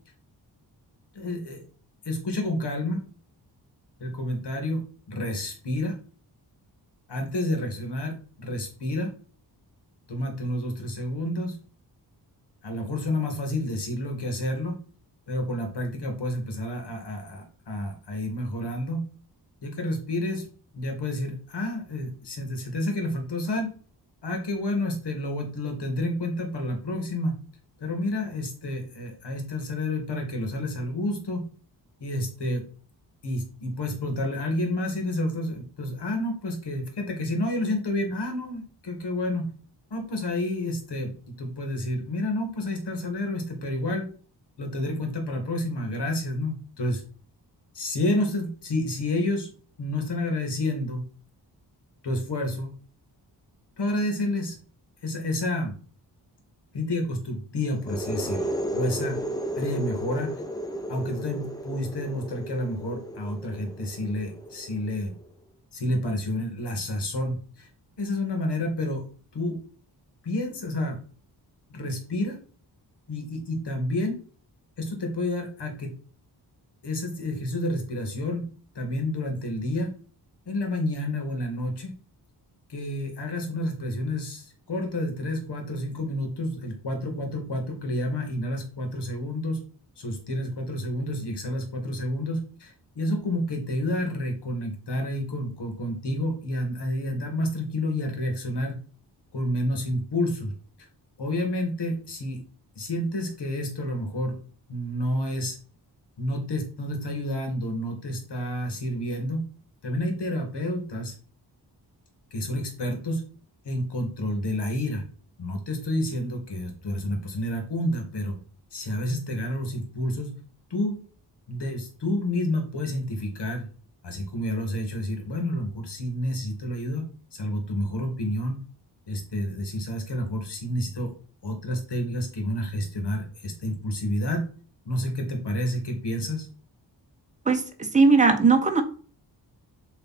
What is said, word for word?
Eh, escucha con calma el comentario, respira. Antes de reaccionar, respira. Tómate unos dos tres segundos. A lo mejor suena más fácil decirlo que hacerlo, pero con la práctica puedes empezar a, a, a, a ir mejorando. Ya que respires, ya puedes decir, ah, eh, se, te, se te hace que le faltó sal. Ah, qué bueno, este, lo, lo tendré en cuenta para la próxima. Pero mira, este, eh, ahí está el cerebro para que lo sales al gusto. Y este, y, y puedes preguntarle a alguien más, y pues, ah, no, pues que, fíjate que si no, yo lo siento bien. Ah, no, qué, qué bueno. No, pues ahí, este, tú puedes decir, mira, no, pues ahí está el salero, este, pero igual lo tendré en cuenta para la próxima, gracias, ¿no? Entonces, si ellos, si, si ellos no están agradeciendo tu esfuerzo, tú agradecerles esa, esa crítica constructiva, por así decirlo, o esa área de mejora, aunque tú pudiste demostrar que a lo mejor a otra gente sí le, sí le, sí le pareció la sazón. Esa es una manera, pero tú piensa, o sea, respira y, y, y también esto te puede ayudar a que ese ejercicio de respiración también durante el día, en la mañana o en la noche, que hagas unas respiraciones cortas de tres, cuatro, cinco minutos, el cuatro cuatro cuatro que le llama, inhalas cuatro segundos, sostienes cuatro segundos y exhalas cuatro segundos, y eso como que te ayuda a reconectar ahí con, con, contigo y a, a andar más tranquilo y a reaccionar con menos impulsos. Obviamente, si sientes que esto a lo mejor no es, no te, no te está ayudando, no te está sirviendo, también hay terapeutas que son expertos en control de la ira. No te estoy diciendo que tú eres una persona iracunda, pero si a veces te ganan los impulsos, tú, de, tú misma puedes identificar, así como ya lo has hecho, decir, bueno, a lo mejor sí necesito la ayuda, salvo tu mejor opinión, este, decir, sabes que a lo mejor sí necesito otras técnicas que me van a gestionar esta impulsividad. No sé qué te parece, qué piensas. Pues sí, mira, no conozco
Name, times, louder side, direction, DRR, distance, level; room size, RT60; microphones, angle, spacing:
voice 1, 1.1-1.6 2.1-3.0 4.0-5.9 7.1-9.1 10.1-11.6 12.6-14.8 15.3-19.0 19.6-20.5 20.7-23.7 24.2-27.4 27.8-31.4 32.0-32.6 33.2-39.5 39.9-41.1 41.4-44.1 44.6-47.0 47.7-49.5 49.8-51.0 52.0-52.7 53.8-54.6 55.0-55.8 56.7-59.2 59.6-60.4 60.9-65.1 65.7-67.7 68.0-69.0 69.3-69.6 70.2-71.0 71.7-72.4 73.1-74.2 74.8-75.9 76.8-78.4 78.7-79.9 80.5-81.9 82.7-89.6 90.0-98.8 99.3-100.5 101.2-102.4 102.8-104.4 104.7-105.6 106.2-109.4 109.8-111.1 112.3-113.2 113.6-115.0 115.4-118.4 118.7-120.4 120.7-120.9 121.5-123.7 124.0-127.0 127.3-128.6 129.1-131.1 131.4-134.4 134.9-136.5, left 1 dB, 70° left, 4 dB, 2.2 m, -29 dB
sound 1, 57.7-65.3, right 1 dB, 10° left, 0.8 m, -34 dB
voice 2, 137.5-138.8, right 4 dB, 15° right, 5 dB, 1.1 m, -19 dB
7.5 x 3.7 x 4.2 m, 0.41 s
wide cardioid pair, 115°, 42 cm